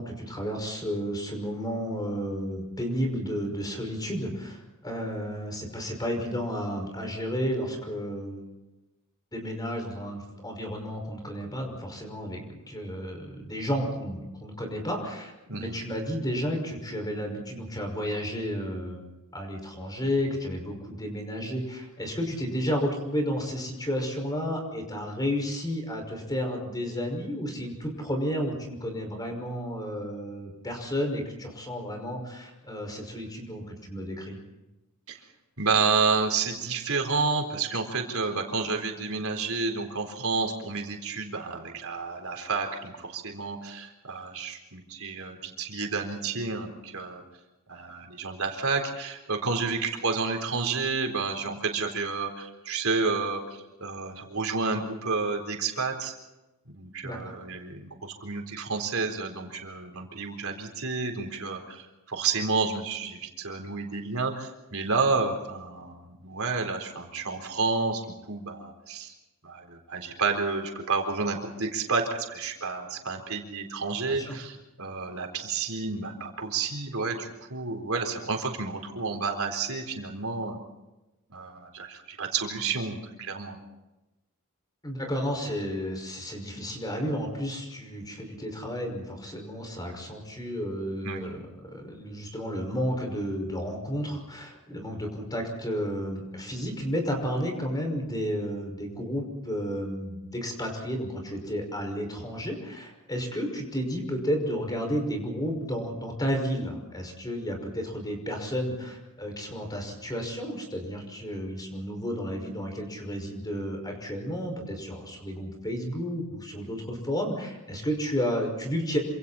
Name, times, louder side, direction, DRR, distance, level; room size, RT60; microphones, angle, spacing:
voice 1, 0.0-8.5 9.3-19.0 19.3-34.4 57.0-57.3 74.1-74.4 84.8-119.0, equal, 20° left, 3 dB, 5.5 m, -32 dB
voice 2, 15.5-15.8 35.1-35.2 35.6-47.2 47.7-56.1 56.7-69.1 69.4-80.6 81.3-83.6 91.0-91.4, right 4 dB, 70° right, 3 dB, 4.0 m, -30 dB
27.5 x 26.5 x 4.3 m, 1.0 s
head